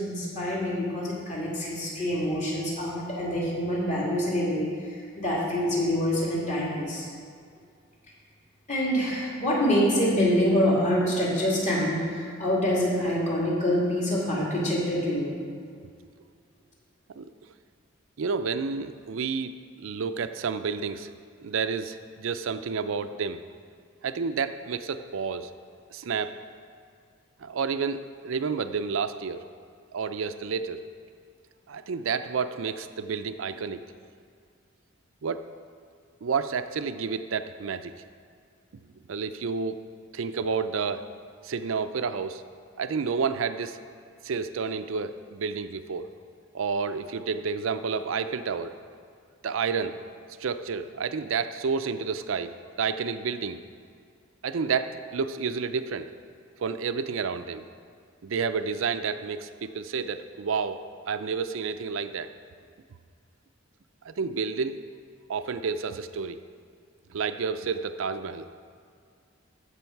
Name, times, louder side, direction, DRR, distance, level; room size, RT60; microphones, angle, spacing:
voice 1, 0.0-7.1 8.7-15.3, equal, 35° left, -5 dB, 2.7 m, -26 dB
voice 2, 18.2-19.5 19.8-21.1 21.4-23.4 24.0-25.5 25.9-26.3 27.4-29.4 29.9-30.8 31.7-33.8 35.2-35.4 36.2-37.9 39.1-39.8 40.1-41.0 41.4-42.4 42.8-43.8 44.2-46.1 46.5-48.7 49.4-49.9 50.4-52.5 52.8-53.6 54.4-56.1 56.6-57.6 58.2-62.3 64.0-64.8 65.3-66.4 67.1-68.4, right 5 dB, 80° right, 10 dB, 0.5 m, -30 dB
15.0 x 6.2 x 4.6 m, 2.2 s
head